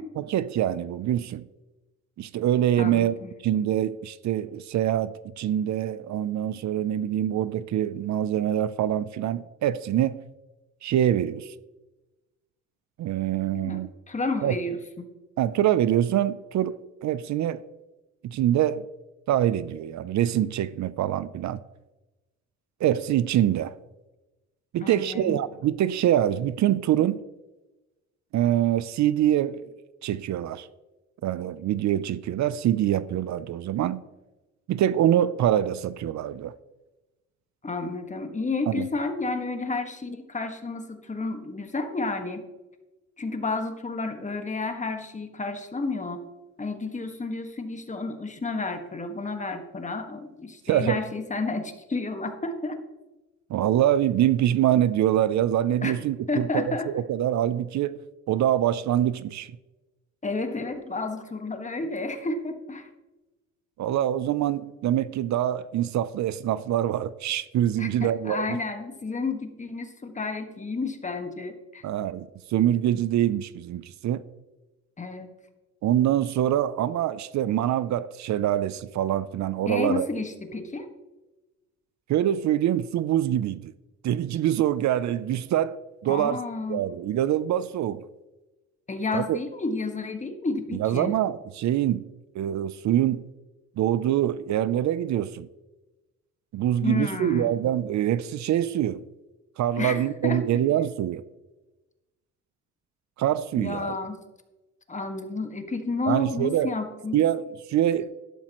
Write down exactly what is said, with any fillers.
Paket yani bu Gülsüm. İşte öğle yemeği Anladım. içinde, işte seyahat içinde, ondan sonra ne bileyim oradaki malzemeler falan filan hepsini şeye veriyorsun. Ee, Ha, tura mı evet. veriyorsun? Ha, tura veriyorsun. Tur hepsini içinde dahil ediyor yani. Resim çekme falan filan. Hepsi içinde. Bir tek şey Anladım. bir tek şey hariç. Bütün turun e, C D'ye çekiyorlar. Yani videoya çekiyorlar. C D yapıyorlardı o zaman. Bir tek onu parayla satıyorlardı. Anladım. İyi, Hani, güzel. Yani öyle her şeyi karşılaması turun güzel yani. Çünkü bazı turlar öyle ya her şeyi karşılamıyor. Hani gidiyorsun diyorsun ki işte onu, şuna ver para, buna ver para. İşte her şeyi senden çıkarıyorlar. vallahi bir bin pişman ediyorlar ya. Zannediyorsun ki tur parası o kadar. Halbuki o daha başlangıçmış. Evet evet bazı turlar öyle. Vallahi o zaman demek ki daha insaflı esnaflar varmış, turizmciler varmış. Aynen. Sizin gittiğiniz tur gayet iyiymiş bence. Ha, sömürgeci değilmiş bizimkisi. Evet. Ondan sonra ama işte Manavgat şelalesi falan filan E oralara. nasıl geçti peki? Şöyle söyleyeyim, su buz gibiydi. Deli gibi soğuk yani. Düşsen dolarsın Aa, yani. İnanılmaz soğuk. e, yaz Tabii değil miydi? Yaz ayı değil miydi yaz peki? ama şeyin e, suyun doğduğu yerlere gidiyorsun. Buz gibi su Hmm. yerden e, hepsi şey suyu. Karların eri- eriyen suyu. Kar suyu yani. Ya anladım. E peki ne Yani oldu? Nasıl şöyle yaptınız? suya suya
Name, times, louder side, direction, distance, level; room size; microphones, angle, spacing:
voice 1, 0.2-1.4 2.2-3.2 3.4-10.2 10.8-11.5 13.0-13.9 14.4-14.5 15.4-17.6 18.2-18.8 19.3-21.6 22.8-23.7 24.7-27.2 28.3-29.7 30.0-30.7 31.2-34.0 34.7-36.5 38.7-38.9 50.7-51.0 53.5-59.5 63.8-68.5 71.8-74.2 75.8-80.1 82.1-83.7 84.0-85.8 86.0-86.4 86.7-88.1 89.1-89.4 90.7-92.1 92.3-93.2 93.8-95.5 96.5-99.0 99.6-101.2 103.2-104.0 106.1-106.7 107.1-107.4 107.7-108.1, right 11 dB, 65° right, 0.6 m, -25 dB
voice 2, 2.8-3.3 13.5-13.8 14.1-15.1 24.8-25.4 37.6-42.4 43.2-46.2 46.6-52.8 55.8-56.0 56.3-56.9 60.2-62.9 67.8-71.8 75.0-75.3 79.7-80.9 86.1-86.8 88.9-91.2 96.8-97.5 99.8-100.4 103.6-104.2 104.9-107.2, left 3 dB, 25° left, 1.7 m, -31 dB
12.0 x 11.5 x 3.1 m
cardioid pair, 90°, 30 cm